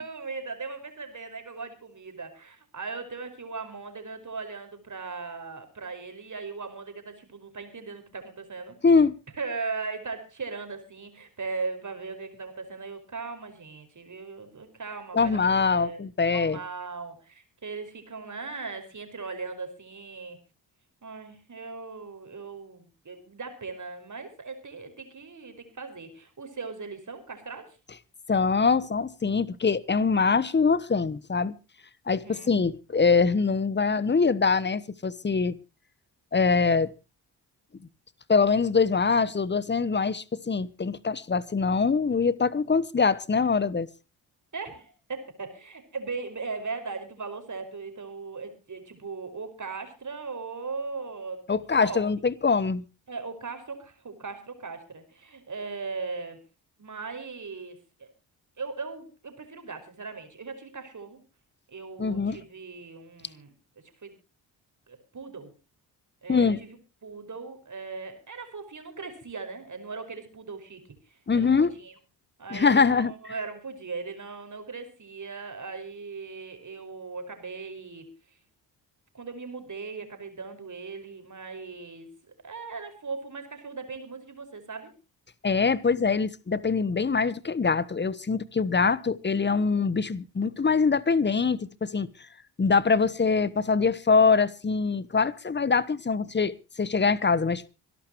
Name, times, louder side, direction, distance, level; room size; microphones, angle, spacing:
voice 1, 0.0-8.8 9.4-16.0 16.3-20.4 21.0-27.8 32.1-32.5 44.5-51.5 51.8-52.0 53.1-56.4 56.8-58.1 58.6-61.2 61.7-63.5 64.0-64.2 64.9-65.5 66.2-66.8 67.0-71.9 72.4-78.1 79.1-84.9, right 4 dB, 35° right, 5.3 m, -38 dB
voice 2, 8.8-9.1 15.1-16.6 28.3-31.5 32.1-35.6 36.3-36.9 38.3-43.9 51.5-52.8 62.0-62.4 66.3-66.6 71.3-71.7 72.5-73.1 85.4-92.1 92.6-97.7, left 5 dB, 20° left, 1.2 m, -23 dB
25.5 x 12.0 x 3.1 m
hypercardioid pair, 45°, 49 cm